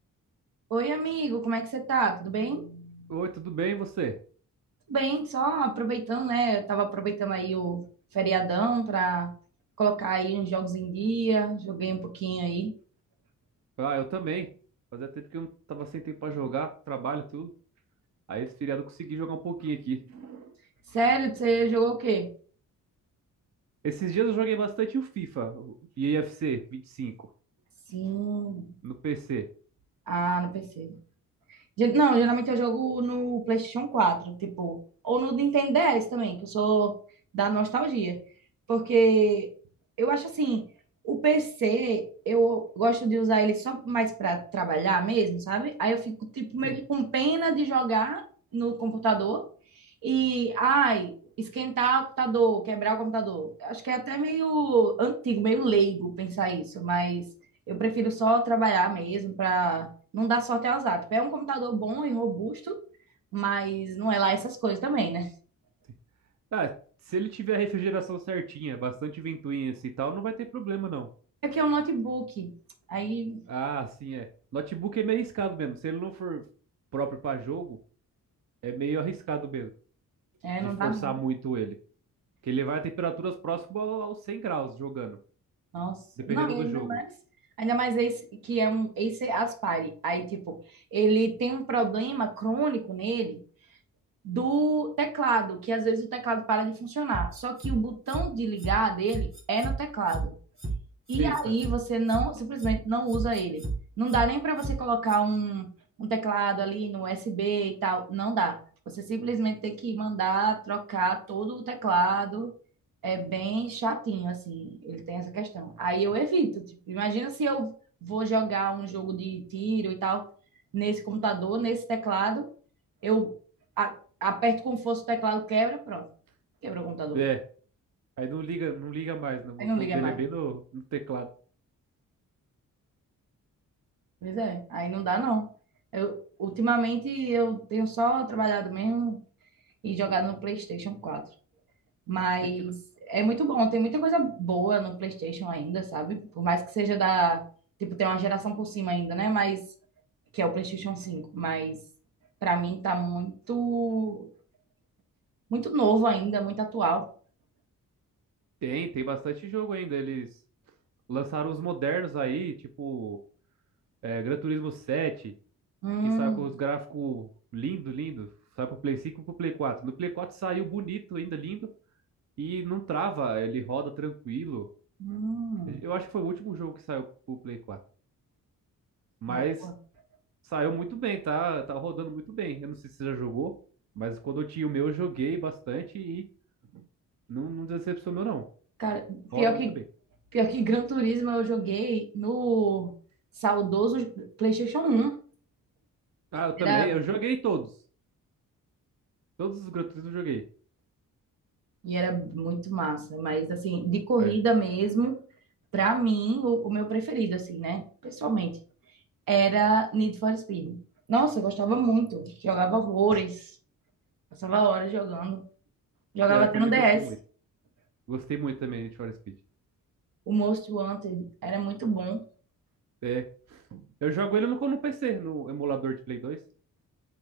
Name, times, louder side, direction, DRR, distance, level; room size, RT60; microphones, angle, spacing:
voice 1, 0.7-3.1 4.9-7.8 8.1-9.3 9.8-12.7 20.9-22.3 27.9-28.7 30.1-31.0 31.8-34.8 35.0-36.9 37.3-38.2 38.7-39.5 40.0-40.6 41.0-48.2 48.5-49.4 50.0-51.1 51.4-57.2 57.7-59.9 60.1-62.8 63.3-65.3 71.4-72.5 72.9-73.4 80.4-81.2 85.7-86.0 86.3-87.1 87.6-90.6 90.9-93.4 94.2-100.3 101.1-103.6 104.0-105.7 106.0-108.6 108.9-112.5 113.0-117.7 118.0-120.2 120.7-122.5 123.0-123.3 123.8-123.9 124.2-126.0 126.6-127.2 129.6-130.2 134.2-135.5 135.9-139.2 139.8-141.2 142.1-147.4 147.8-149.6 150.3-151.8 152.4-154.3 155.5-157.1 165.8-166.5 175.0-175.8 179.3-179.7 188.8-189.7 190.3-192.9 193.4-195.2 196.6-196.9 201.8-205.2 205.7-208.6 209.3-210.8 211.1-213.5 214.4-215.4 216.1-217.0 220.3-222.2, right 4 dB, 85° right, 6 dB, 1.2 m, -27 dB
voice 2, 3.1-4.2 13.8-14.5 14.9-17.5 18.3-20.5 23.8-27.3 28.8-29.5 46.6-46.8 66.5-66.8 67.1-71.1 73.5-74.3 74.5-76.4 76.9-77.8 78.6-79.7 80.6-81.8 82.4-85.2 86.2-87.0 101.2-101.4 127.1-127.4 128.2-131.3 142.6-142.7 158.6-160.3 161.1-163.2 164.0-165.3 166.0-168.3 168.6-171.6 172.4-174.7 175.7-177.8 179.2-179.7 180.4-183.5 184.0-186.3 186.7-186.9 187.3-188.5 189.3-189.6 196.3-197.7 199.4-200.4 204.2-204.3 216.3-217.2 218.1-219.3 223.0-223.2 223.5-226.4, right 6 dB, 55° right, 7 dB, 0.6 m, -31 dB
sound 1, 97.1-97.7 98.1-98.2 98.6-98.7 99.1-99.7 100.1-100.2 100.6-100.7 101.1-101.7 102.1-102.2 102.6-102.7 103.1-103.7 104.1-104.2 104.6-104.7 105.1-105.2, right 3 dB, 35° right, 3.2 m, -32 dB
7.9 x 3.5 x 3.4 m, 0.42 s
wide cardioid pair, 120°, 34 cm